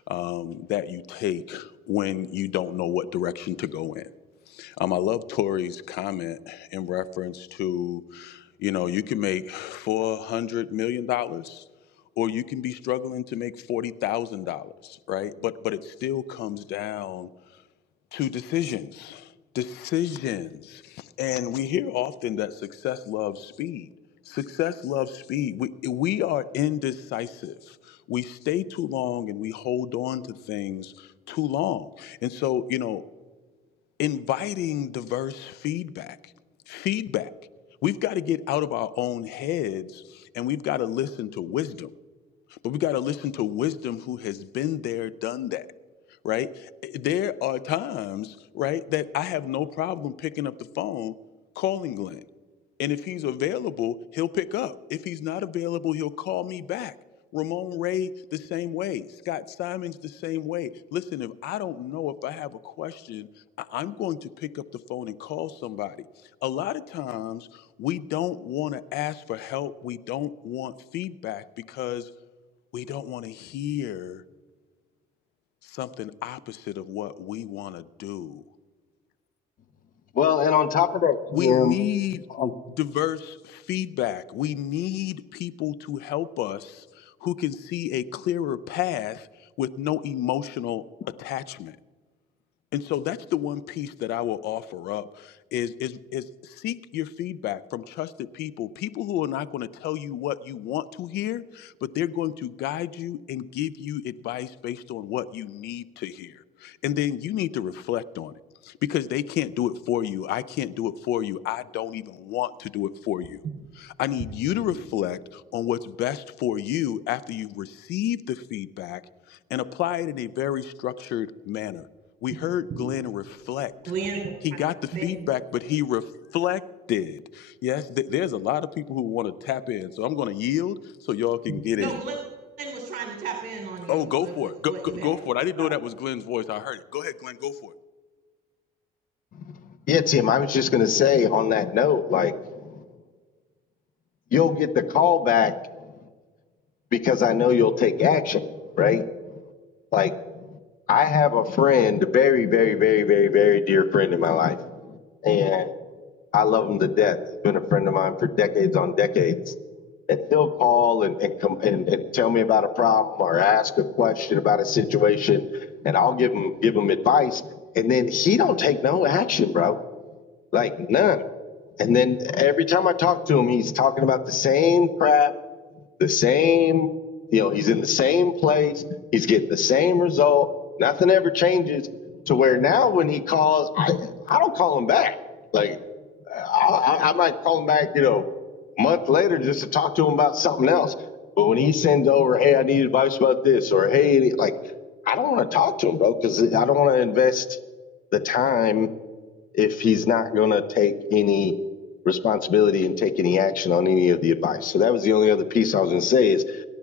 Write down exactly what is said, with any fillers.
um, that you take when you don't know what direction to go in. Um, I love Tori's comment in reference to, you know, you can make four hundred million dollars or you can be struggling to make forty thousand dollars, right? But, but it still comes down to decisions, decisions. And we hear often that success loves speed. Success loves speed. We, we are indecisive. We stay too long and we hold on to things too long. And so, you know, inviting diverse feedback, feedback. We've got to get out of our own heads and we've got to listen to wisdom. But we've got to listen to wisdom who has been there, done that, right? There are times, right, that I have no problem picking up the phone, calling Glenn. And if he's available, he'll pick up. If he's not available, he'll call me back. Ramon Ray, the same way. Scott Simons, the same way. Listen, if I don't know if I have a question, I'm going to pick up the phone and call somebody. A lot of times, we don't want to ask for help. We don't want feedback because we don't want to hear something opposite of what we want to do. Well, and on top of that, we um, need diverse feedback. We need people to help us who can see a clearer path with no emotional attachment. And so that's the one piece that I will offer up is, is, is seek your feedback from trusted people, people who are not going to tell you what you want to hear, but they're going to guide you and give you advice based on what you need to hear. And then you need to reflect on it because they can't do it for you. I can't do it for you. I don't even want to do it for you. I need you to reflect on what's best for you after you've received the feedback and apply it in a very structured manner. We heard Glenn reflect. Glenn, he got the feedback, but he reflected. Yes, th- there's a lot of people who want to tap in, so I'm going to yield so y'all can get in. No, Glenn was trying to tap in on you. Oh, go for it. Go, go, go for it. I didn't know that was Glenn's voice. I heard it. Go ahead, Glenn. Go for it. Yeah, Tim, I was just going to say on that note, like, you'll get the call back because I know you'll take action, right? Like, I have a friend, a very, very, very, very, very dear friend in my life, and I love him to death. He's been a friend of mine for decades on decades. And he'll call and, and, come, and, and tell me about a problem or ask a question about a situation, and I'll give him, give him advice. And then he don't take no action, bro. Like, none. And then every time I talk to him, he's talking about the same crap, the same, you know, he's in the same place, he's getting the same result. Nothing ever changes to where now when he calls, I, I don't call him back. Like, I, I might call him back, you know, a month later just to talk to him about something else. But when he sends over, hey, I need advice about this, or hey, like, I don't want to talk to him, bro, because I don't want to invest the time if he's not going to take any responsibility and take any action on any of the advice. So that was the only other piece I was going to say is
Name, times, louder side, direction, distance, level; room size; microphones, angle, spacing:
voice 1, 0.0-4.1 4.5-11.6 12.2-17.3 18.1-23.9 24.3-33.0 34.0-36.2 36.7-37.3 37.8-41.9 42.5-45.7 46.2-51.1 51.6-52.2 52.8-56.9 57.3-63.3 63.6-66.0 66.4-72.1 72.7-74.2 75.6-78.4 81.3-82.2 82.8-89.3 89.6-91.8 92.7-108.3 108.6-113.4 113.8-119.0 119.3-121.9 122.2-123.7 124.4-131.9 133.9-137.7, left 12 dB, 75° left, 0.5 m, -29 dB
voice 2, 80.2-81.7 82.4-82.5 139.9-142.4 144.3-145.5 146.9-148.4 148.8-149.0 149.9-150.1 150.9-154.5 155.2-155.7 156.3-157.2 157.4-159.5 160.1-167.4 167.7-169.8 170.5-171.2 171.8-175.3 176.0-176.9 177.3-180.5 180.8-181.8 182.3-185.1 185.5-185.8 186.3-188.2 188.8-190.9 191.4-194.5 195.1-197.5 198.1-198.9 199.5-201.5 202.0-206.6, left 8 dB, 55° left, 0.9 m, -20 dB
voice 3, 123.8-124.6 124.9-125.3 131.5-132.2 132.6-135.1 135.6-135.7, right 4 dB, 55° right, 3.5 m, -34 dB
25.0 x 11.5 x 2.4 m
cardioid pair, 110°, 17 cm